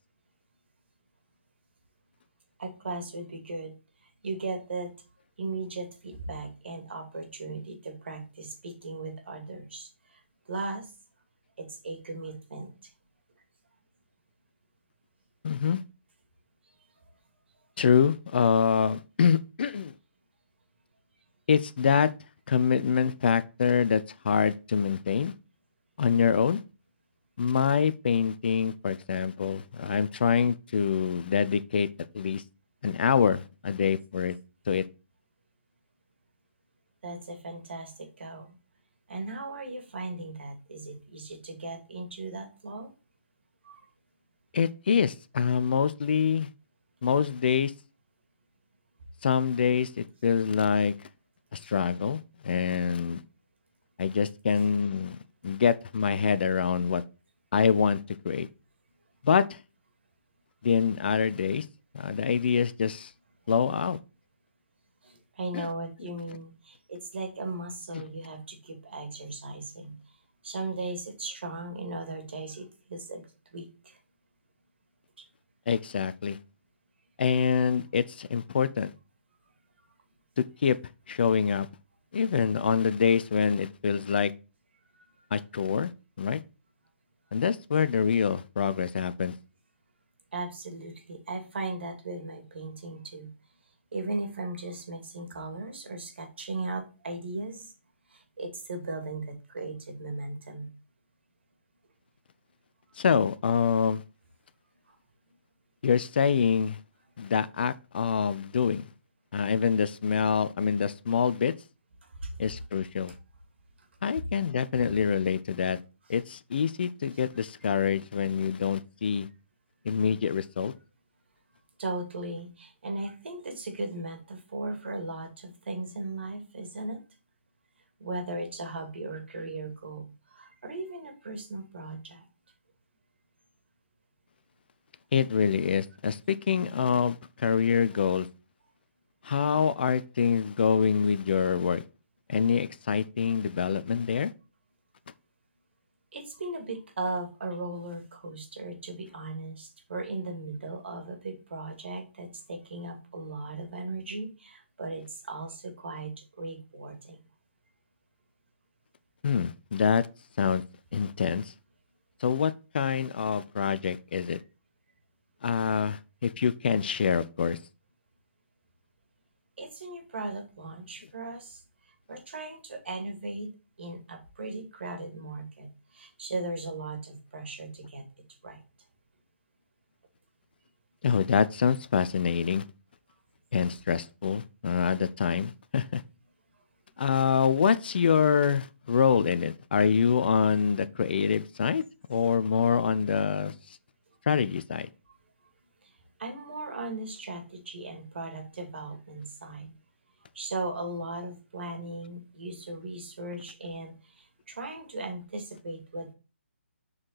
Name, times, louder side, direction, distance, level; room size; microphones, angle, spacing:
voice 1, 2.6-3.7 4.2-4.9 5.4-10.2 10.5-10.9 11.6-12.7 37.0-38.6 39.1-42.9 43.6-43.8 65.0-70.0 70.4-73.2 73.5-74.0 75.2-75.3 84.9-85.1 90.3-93.3 93.9-97.7 98.1-100.7 112.2-112.6 121.8-127.0 128.0-132.2 146.1-157.2 169.6-171.6 172.1-173.5 173.8-178.0 178.4-178.6 196.2-199.7 200.3-206.1, right 2 dB, 60° right, 2.6 m, -37 dB
voice 2, 15.4-15.8 17.8-19.9 21.5-22.1 22.5-25.3 26.0-26.6 27.4-31.9 32.1-32.4 32.8-34.4 34.7-34.9 44.5-46.5 47.0-47.7 49.2-50.9 51.5-53.2 54.0-55.2 55.4-57.0 57.5-58.5 59.2-59.6 60.6-61.6 61.9-63.1 63.5-64.0 65.5-65.7 75.7-76.4 77.2-78.9 80.4-80.8 81.1-81.7 82.1-84.3 85.3-85.9 86.2-86.4 87.3-89.3 103.0-104.0 105.8-106.8 107.2-108.8 109.3-111.5 112.4-113.1 114.0-115.8 116.1-119.3 119.8-120.7 135.1-138.3 139.2-141.8 142.3-144.3 159.2-160.1 160.4-160.6 160.9-161.5 162.2-164.4 165.4-167.6 181.0-182.6 183.5-186.0 187.0-191.8 192.1-193.5 194.3-194.9, left 7 dB, 50° left, 0.6 m, -25 dB
7.4 x 4.9 x 4.1 m
figure-of-eight pair, 140°, 7 cm